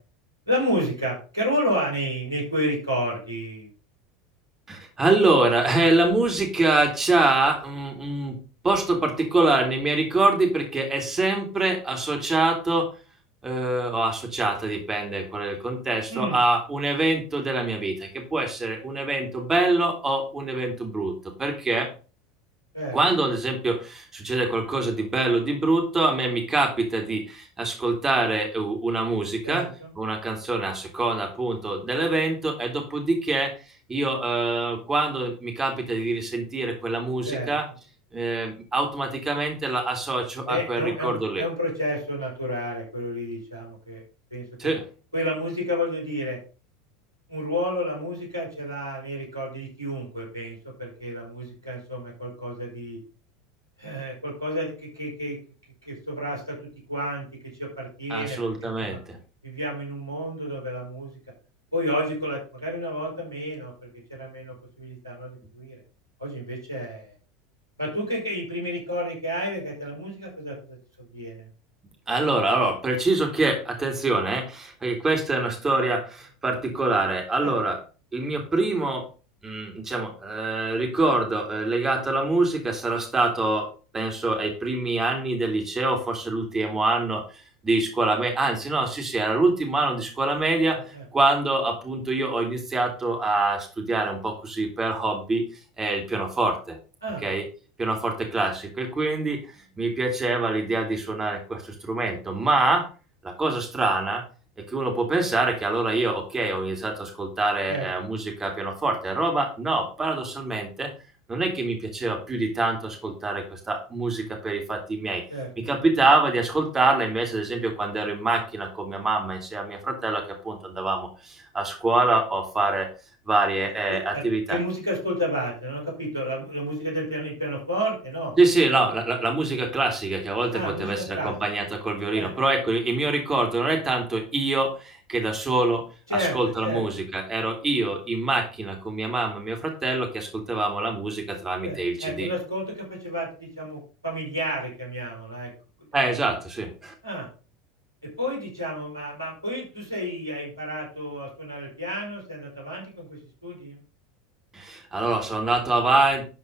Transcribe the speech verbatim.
La musica che ruolo ha nei nei tuoi ricordi? Allora, eh, la musica c'ha un un posto particolare nei miei ricordi perché è sempre associato, uhm, o associata, dipende qual è il contesto, Mh. a un evento della mia vita, che può essere un evento bello o un evento brutto. Perché Eh. quando ad esempio succede qualcosa di bello o di brutto, a me mi capita di ascoltare u una musica, Certo. una canzone a seconda appunto dell'evento e dopodiché io, uhm, quando mi capita di risentire quella musica, Certo. ehm, automaticamente la associo a È quel è un è un ricordo è un lì. processo naturale quello lì, diciamo, che penso che Sì. poi la musica, voglio dire, un ruolo la musica ce l'ha nei ricordi di chiunque penso, perché la musica insomma è qualcosa di eh, qualcosa che che che che che sovrasta tutti quanti, che ci appartiene, perché insomma Assolutamente. viviamo in un mondo dove la musica poi oggi con la magari una volta meno, perché c'era meno possibilità, no, di fruire. Oggi invece è ma tu che che i primi ricordi che hai legati alla musica cosa cosa ti sovviene? Allora, allora, preciso che attenzione eh, perché questa è una storia particolare. Eh. Allora, il mio primo, mhmm, diciamo, ehm, ricordo, ehm, legato alla musica sarà stato penso ai primi anni del liceo, forse l'ultimo anno di scuola me anzi no, sì, sì, era l'ultimo anno di scuola media Eh. quando appunto io ho iniziato a studiare un po' così per hobby, ehm, il pianoforte, Ah. okay, pianoforte classico e quindi mi piaceva l'idea di suonare questo strumento. Ma la cosa strana è che uno può pensare che allora io, okay, ho iniziato ad ascoltare, ehm, Certo. musica a pianoforte e roba no, paradossalmente non è che mi piaceva più di tanto ascoltare questa musica per i fatti miei. Mi Certo. capitava di ascoltarla invece, ad esempio, quando ero in macchina con mia mamma insieme a mio fratello che appunto andavamo a scuola o a fare varie, ehm, E e che attività. musica ascoltavate? Non ho capito, la la musica del piano il pianoforte, no? Sì, sì, no, la la la musica classica che a volte Ah, poteva musica essere classica. accompagnata col violino, però Certo. ecco il mio ricordo non è tanto io che da solo Certo, ascolto la certo. musica, ero io in macchina con mia mamma e mio fratello che ascoltavamo la musica tramite Eh, il ecco un CD. ascolto che facevate diciamo familiare chiamiamolo, ecco. Eh, esatto, sì. Ah, e poi diciamo ma ma poi tu sei hai imparato a suonare il piano, sei andato avanti con questi studi? Allora sono andato avan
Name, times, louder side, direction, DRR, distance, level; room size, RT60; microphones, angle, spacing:
voice 1, 0.5-3.7 16.1-16.4 22.7-23.0 29.4-29.9 37.3-37.6 40.5-44.0 44.3-44.7 45.1-46.4 47.3-53.0 53.8-55.4 55.8-56.6 56.9-57.3 57.5-59.0 59.4-61.1 61.7-63.7 64.1-65.8 66.2-67.1 67.8-71.5 77.4-77.5 90.7-91.0 97.0-97.2 107.7-107.9 115.3-115.5 123.9-124.2 124.5-128.3 130.5-131.3 132.1-132.3 136.1-136.4 136.6-136.8 141.6-145.5 147.0-147.3 148.2-153.8, equal, 90° right, -3 dB, 5.2 m, -30 dB
voice 2, 4.7-8.4 8.6-12.9 13.4-21.1 21.4-21.9 22.9-29.7 30.0-33.5 33.9-37.7 38.1-41.4 44.6-44.8 58.1-59.2 72.1-77.8 78.1-79.0 79.4-83.7 83.9-87.2 87.6-95.4 95.8-96.8 97.2-97.4 97.8-102.9 103.2-104.2 104.7-110.9 111.3-115.2 115.6-122.9 123.3-124.6 128.4-135.8 136.2-142.3 145.9-146.9 154.5-156.3, right 2 dB, 20° right, 2 dB, 3.1 m, -25 dB
12.0 x 4.8 x 5.4 m, 0.35 s
figure-of-eight pair, 80°, 2 cm